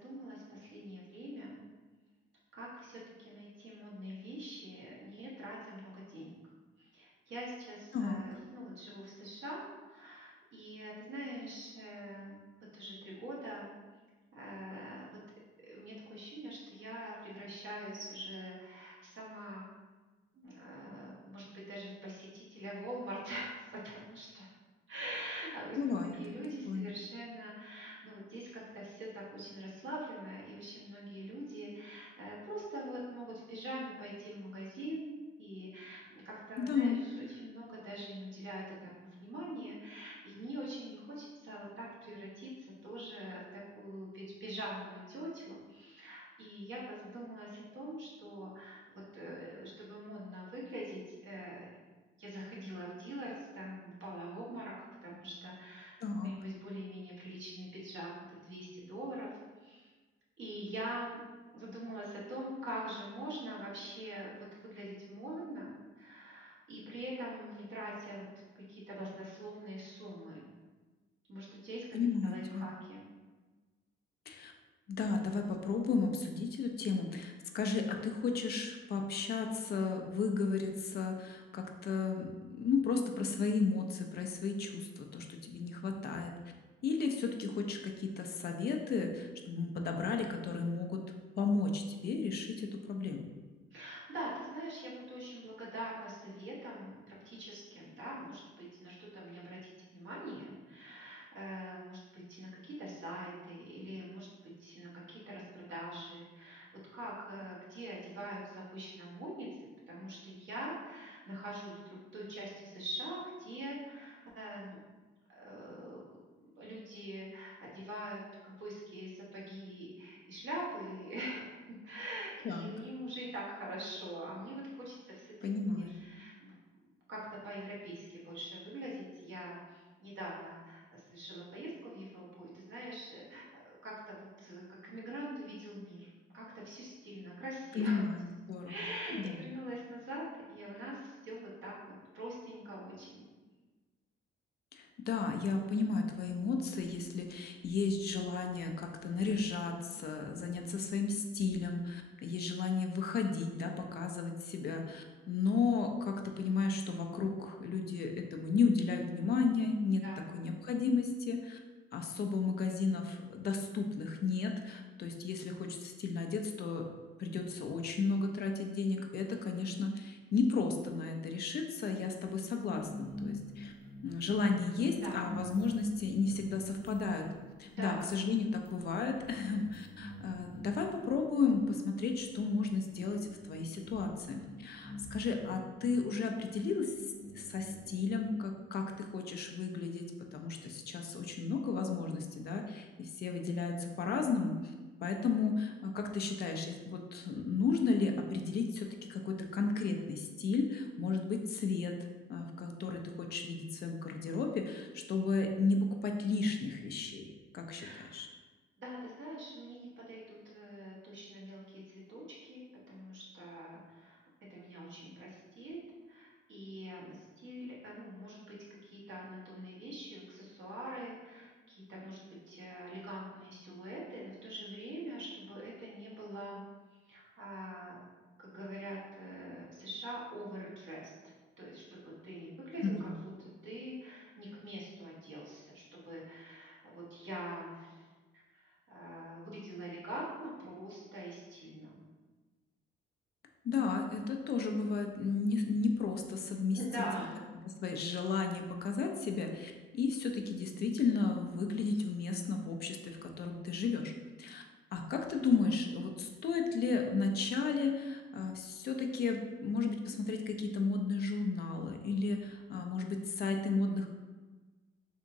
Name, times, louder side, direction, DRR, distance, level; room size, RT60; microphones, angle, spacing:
voice 1, 0.0-1.6 2.5-6.4 6.8-12.4 12.7-13.7 14.3-15.0 15.6-19.7 20.3-24.5 24.9-35.1 35.4-51.6 52.2-54.7 55.0-59.9 60.4-61.2 61.5-68.3 68.5-70.5 71.3-72.0 72.2-73.0 93.7-104.3 104.6-106.7 106.9-109.5 109.9-114.8 115.3-116.1 116.5-125.3 125.7-126.5 127.1-138.1 138.7-141.7 142.1-143.3 160.0-160.3 175.0-175.2 177.7-178.0 207.7-208.3 208.8-214.2 214.5-215.8 216.1-222.2 222.5-226.6 227.0-228.0 228.4-231.1 231.6-233.1 233.4-238.1 238.5-242.0 246.7-247.4, right 1 dB, 70° right, -5 dB, 1.2 m, -44 dB
voice 2, 7.9-8.2 25.8-26.1 26.7-26.9 36.6-37.0 56.0-56.3 71.9-72.7 74.3-74.5 74.9-86.3 86.8-93.3 122.4-122.7 125.4-126.0 137.8-138.8 139.2-139.3 144.7-160.0 160.3-161.6 161.9-166.8 167.2-173.7 174.0-177.3 177.6-187.0 187.3-190.1 190.3-194.7 195.0-201.9 202.3-207.3 207.5-207.9 208.1-208.3 232.8-233.1 243.6-246.8 247.8-254.1 254.4-254.6 254.9-264.1, left 4 dB, 55° left, 4 dB, 0.4 m, -34 dB
sound 1, 172.8-188.3, left 1 dB, 10° left, 0.6 m, -47 dB
3.5 x 2.8 x 2.6 m, 1.3 s
cardioid pair, 90°, 20 cm